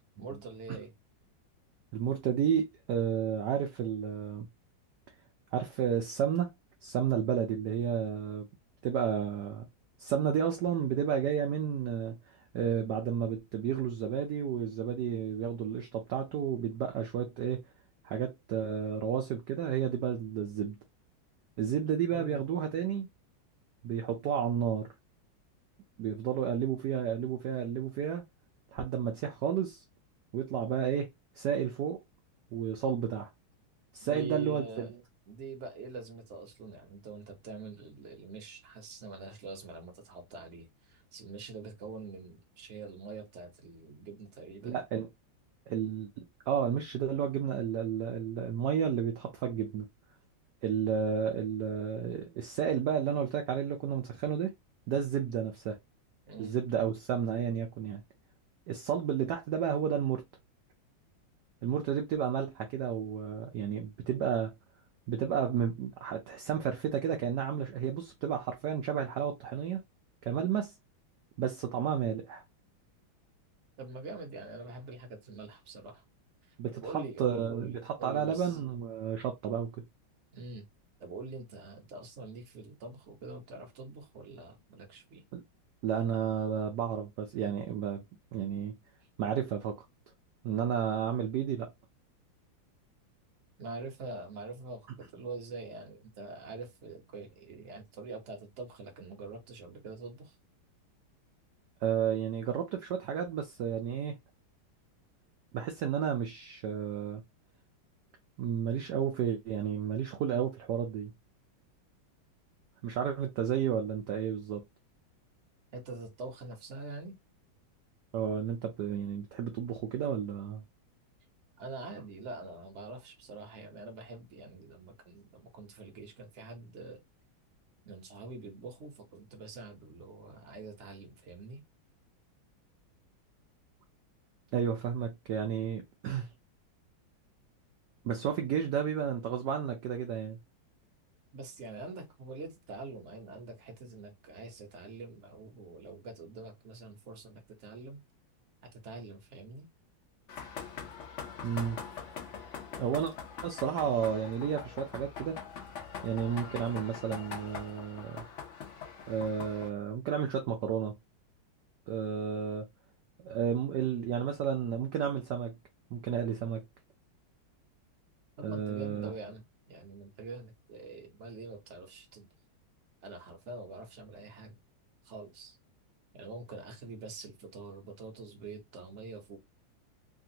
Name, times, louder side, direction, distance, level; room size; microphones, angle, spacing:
voice 1, 0.2-0.9 22.1-22.4 34.0-34.9 35.3-44.8 56.3-56.6 73.8-76.0 76.7-78.6 80.3-80.6 81.0-85.2 93.6-100.3 115.7-117.2 121.6-127.0 127.8-131.6 141.3-148.0 148.8-149.7 168.4-172.3 173.0-174.6 175.0-175.6 176.1-179.4, right 3 dB, 45° right, 1.0 m, -44 dB
voice 2, 1.9-4.5 5.5-6.5 6.8-8.5 8.8-9.7 10.0-12.2 12.5-17.6 18.0-20.8 21.6-23.1 23.8-24.9 26.0-28.2 28.7-29.8 30.3-31.1 31.4-32.0 32.5-33.3 33.9-34.9 44.6-45.1 45.7-49.9 50.6-54.5 54.9-55.8 56.4-58.0 58.7-60.2 61.6-64.5 65.1-69.8 70.2-70.7 71.4-72.4 76.6-76.9 77.2-79.7 85.3-85.4 85.8-88.0 88.3-88.7 89.2-89.8 90.4-91.7 101.8-104.2 105.5-107.2 108.4-111.1 112.8-114.6 118.1-120.6 134.5-136.3 138.0-140.4 151.4-151.8 152.8-153.1 153.4-155.4 156.0-158.2 159.1-160.9 161.9-162.7 163.2-165.5 165.9-166.6 168.4-169.1, right 8 dB, 70° right, 1.0 m, -32 dB
sound 1, 150.3-159.7, left 6 dB, 55° left, 0.8 m, -43 dB
3.4 x 2.4 x 2.8 m
omnidirectional pair, 2.2 m